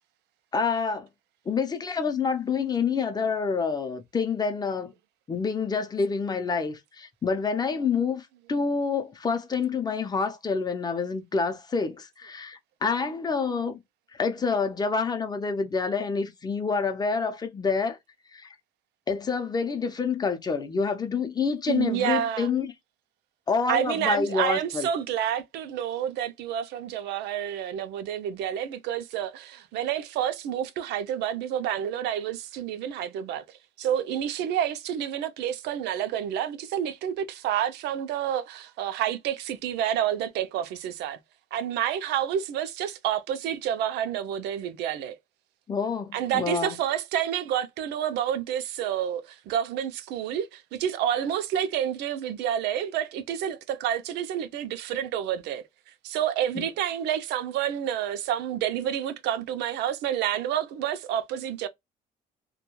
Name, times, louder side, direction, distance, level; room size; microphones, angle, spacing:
voice 1, 0.5-1.1 1.5-4.9 5.3-13.8 14.1-18.0 18.3-18.5 19.1-22.7 23.5-24.9 45.7-46.8 56.6-56.7, left 5 dB, 25° left, 0.5 m, -27 dB
voice 2, 21.7-22.5 23.7-41.2 41.5-45.2 46.1-55.6 56.0-61.7, right 10 dB, 80° right, 0.5 m, -29 dB
2.2 x 2.2 x 3.0 m
cardioid pair, 110°, 17 cm